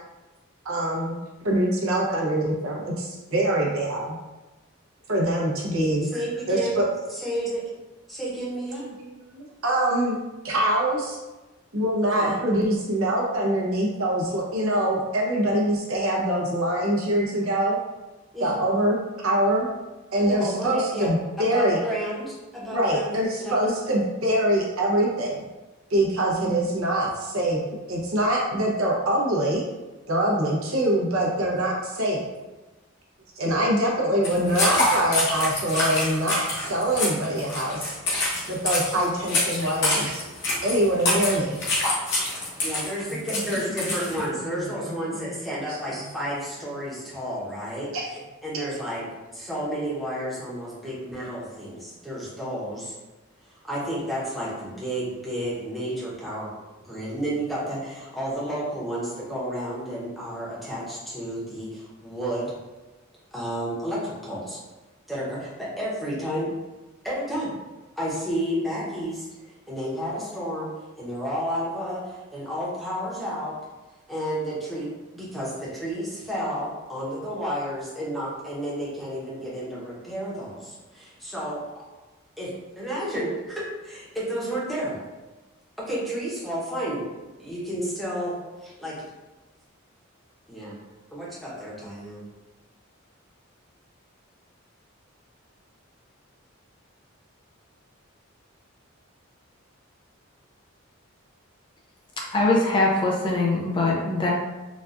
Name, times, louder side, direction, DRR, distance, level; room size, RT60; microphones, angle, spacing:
voice 1, 0.6-1.2 1.4-4.2 5.1-6.1 6.5-6.8 9.3-10.2 10.4-11.2 11.7-17.8 18.4-19.7 20.1-21.8 22.7-25.4 25.9-27.6 27.9-29.6 30.1-32.3 33.4-38.0 38.5-40.2 40.6-41.6 43.1-43.2 47.9-48.0, right 1 dB, 85° right, -2 dB, 0.8 m, -24 dB
voice 2, 6.1-7.6 8.1-8.9 12.1-12.4 18.3-18.6 20.2-24.0 42.6-52.9 53.4-56.5 56.8-62.5 63.3-64.6 65.1-66.5 67.0-67.5 68.0-73.6 74.1-81.8 82.4-85.0 85.8-87.0 87.4-89.1 90.5-90.8 91.1-92.3, equal, ahead, -7 dB, 0.8 m, -31 dB
sound 1, 34.2-44.2, left 2 dB, 55° left, 1.0 m, -26 dB
voice 3, 102.2-104.3, left 2 dB, 25° left, -1 dB, 0.4 m, -22 dB
4.0 x 2.3 x 2.4 m, 1.1 s
head